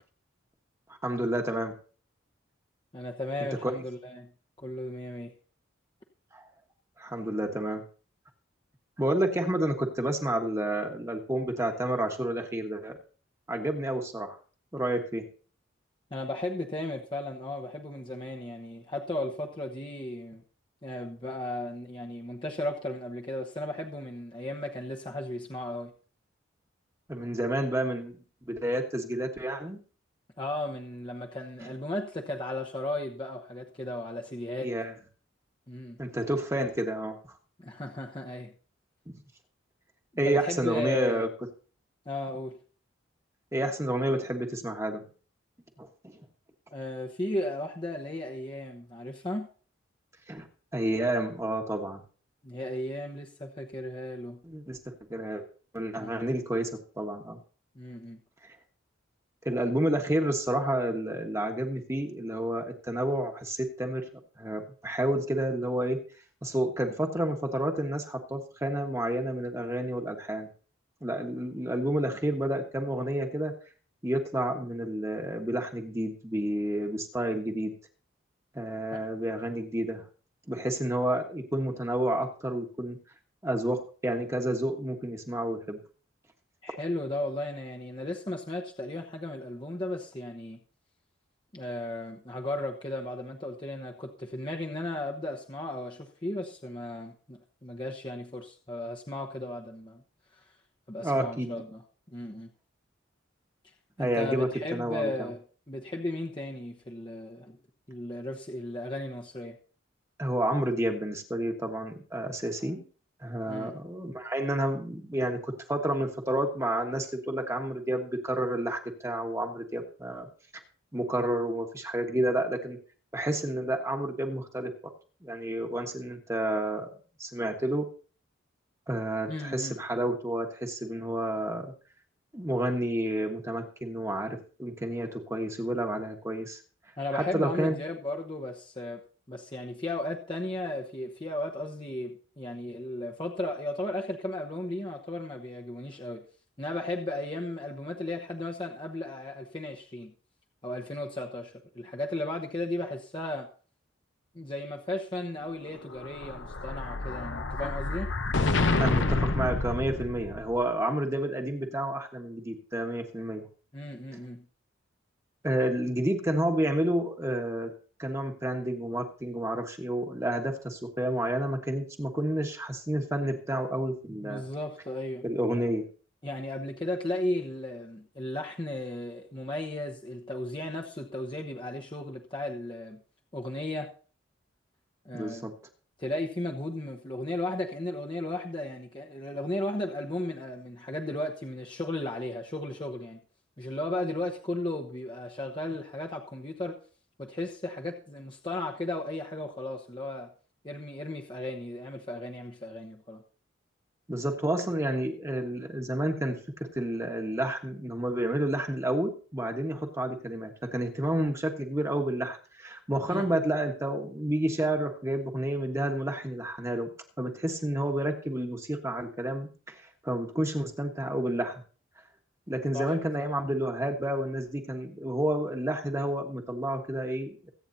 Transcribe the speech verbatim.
الحمد لله تمام. انا تمام انت الحمد كويس؟ لله، كله مية مية. الحمد لله تمام. بقول لك يا احمد، انا كنت بسمع ال- الالبوم بتاع تامر عاشور الاخير ده، عجبني قوي الصراحه. إيه رايك فيه؟ انا بحب تامر فعلا، اه بحبه من زمان يعني، حتى هو الفترة دي آه، بقى يعني منتشر اكتر من قبل كده، بس انا بحبه من ايام ما كان لسه محدش بيسمعه قوي. من زمان بقى، من بدايات تسجيلاته يعني. اه من لما كان البومات كانت على شرايط بقى وحاجات كده وعلى سيديهات. يا امم انت توب فان كده اه. ايوه. انت ايه بتحب احسن اغنيه اه كنت قول. ايه احسن اغنيه بتحب تسمعها له؟ آه في واحدة اللي هي ايام، عارفها؟ ايام، اه طبعا. هي ايام لسه فاكرها له. لسه فاكرها، من الاغاني الكويسه طبعا اه. امم الالبوم الاخير الصراحه اللي عجبني فيه اللي هو التنوع. حسيت تامر آه، بحاول كده اللي هو ايه. اصل كان فتره من فترات الناس حاطاه في خانه معينه من الاغاني والالحان. لا، ال- الالبوم الاخير بدا كام اغنيه كده يطلع من ال- بلحن جديد، ب- بستايل جديد، آه، باغاني جديده، بحيث ان هو يكون متنوع اكتر ويكون اذواق، يعني كذا ذوق ممكن يسمعه ويحبه. حلو ده والله. انا يعني انا لسه ما سمعتش تقريبا حاجه من الالبوم ده، بس يعني أه هجرب كده بعد ما انت قلت لي. انا كنت في دماغي ان انا ابدا اسمعه او اشوف فيه، بس ما ما جاش يعني فرصه. هسمعه كده بعد ما ابقى اه اسمعه ان شاء اكيد، الله. م -م. انت هيعجبك بتحب التنوع بتاعه. بتحب مين تاني في ال- الرفس الاغاني المصريه؟ هو عمرو دياب بالنسبة لي طبعا أساسي. م آه، مع إن أنا يعني كنت فترة من الفترات مع الناس اللي بتقول لك عمرو دياب بيكرر اللحن بتاعه، وعمرو دياب آه، مكرر ومفيش حاجة جديدة. لا، لكن بحس إن لا، عمرو دياب مختلف برضه يعني. وانس إن أنت سمعت له آه، -م تحس -م. بحلاوته، وتحس بإن هو مغني متمكن وعارف إمكانياته كويس وبيلعب عليها كويس. انا حتى بحب لو عمرو كانت دياب برضو، بس بس يعني في اوقات تانية، في في اوقات قصدي يعني الفترة يعتبر اخر كام البوم ليه يعتبر ما بيعجبونيش قوي. إن انا بحب ايام البومات اللي هي لحد مثلا قبل ألفين وعشرين او ألفين وتسعتاشر. الحاجات اللي بعد كده دي بحسها زي ما فيهاش فن قوي، اللي هي تجارية مصطنعة كده، يعني انت فاهم قصدي؟ أنا متفق معاك مية في المية. هو عمرو دياب القديم بتاعه أحلى من الجديد ده مية في المية. امم آه، الجديد كان هو بيعمله آه، كنوع من براندنج وماركتنج ومعرفش إيه، لأهداف تسويقية معينة. ما كانتش ما كناش حاسين الفن بتاعه قوي في ال- بالظبط في ايوه. الأغنية. يعني قبل كده تلاقي ال- اللحن مميز، التوزيع نفسه التوزيع بيبقى عليه شغل بتاع الأغنية. آه، بالظبط. تلاقي في مجهود من- في الأغنية الواحدة، كأن الأغنية الواحدة يعني كأن الأغنية الواحدة بألبوم من من حاجات دلوقتي، من الشغل اللي عليها شغل شغل يعني. مش اللي هو بقى دلوقتي كله بيبقى شغال حاجات على الكمبيوتر، وتحس حاجات زي مصطنعة كده وأي حاجة وخلاص، اللي هو ارمي ارمي في أغاني، اعمل في أغاني، اعمل في أغاني وخلاص. بالظبط، هو أصلا يعني ال- زمان كان فكرة ال- اللحن إن هما بيعملوا اللحن الأول وبعدين يحطوا عليه كلمات، فكان اهتمامهم بشكل كبير قوي باللحن. مؤخرا بقى لا، انت بيجي شاعر يروح جايب اغنيه مديها الملحن يلحنها له، فبتحس ان هو بيركب الموسيقى على الكلام، فما بتكونش مستمتع قوي باللحن. لكن زمان صح كان ايام صح. عبد الوهاب بقى والناس دي، كان وهو اللحن ده هو مطلعه كده ايه،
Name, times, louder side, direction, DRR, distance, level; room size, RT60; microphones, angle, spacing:
voice 1, 1.0-1.7 3.6-3.7 6.3-6.4 7.0-7.8 9.0-13.0 13.5-14.4 14.7-15.3 27.1-28.2 28.5-29.8 31.6-31.7 34.6-34.9 36.0-37.2 39.1-39.2 40.2-41.3 43.5-45.0 45.8-46.2 50.3-50.5 50.7-52.0 54.4-54.8 55.1-55.4 55.7-57.4 58.4-58.5 59.4-64.0 64.4-66.0 66.4-70.5 71.0-73.5 74.0-77.7 78.5-80.0 80.5-83.0 83.4-85.8 101.0-101.6 104.0-105.3 110.2-112.8 113.2-120.3 120.9-122.8 123.1-124.7 125.2-126.9 127.2-127.9 128.9-131.7 132.3-136.6 137.1-137.8 158.8-163.4 165.4-167.7 168.0-174.4 175.2-175.9 185.1-185.5 204.1-206.4 206.7-216.9 217.2-221.6 222.5-227.5, right 1 dB, 15° right, 2 dB, 1.4 m, -30 dB
voice 2, 2.9-4.3 4.6-5.3 16.1-20.4 20.8-25.9 30.4-34.7 35.7-36.0 37.6-38.5 40.2-41.3 42.1-42.6 46.7-49.5 52.4-54.4 56.0-56.1 57.8-58.2 78.9-79.0 86.6-90.6 91.5-100.0 100.3-100.4 100.9-101.8 102.1-102.5 104.0-105.4 105.7-107.6 107.9-109.5 113.5-113.8 129.3-129.8 137.0-146.2 146.6-150.1 150.6-153.5 154.3-158.1 163.7-164.4 174.2-175.2 176.2-183.0 183.3-183.9 185.0-185.5 186.0-193.2 193.6-196.8 197.2-200.3 200.6-203.2 213.1-213.3 222.7-223.0, left 1 dB, 25° left, 0 dB, 1.0 m, -35 dB
Explosion, 155.9-160.5, left 2 dB, 65° left, 0.9 m, -28 dB
23.0 x 8.9 x 2.7 m, 0.40 s
head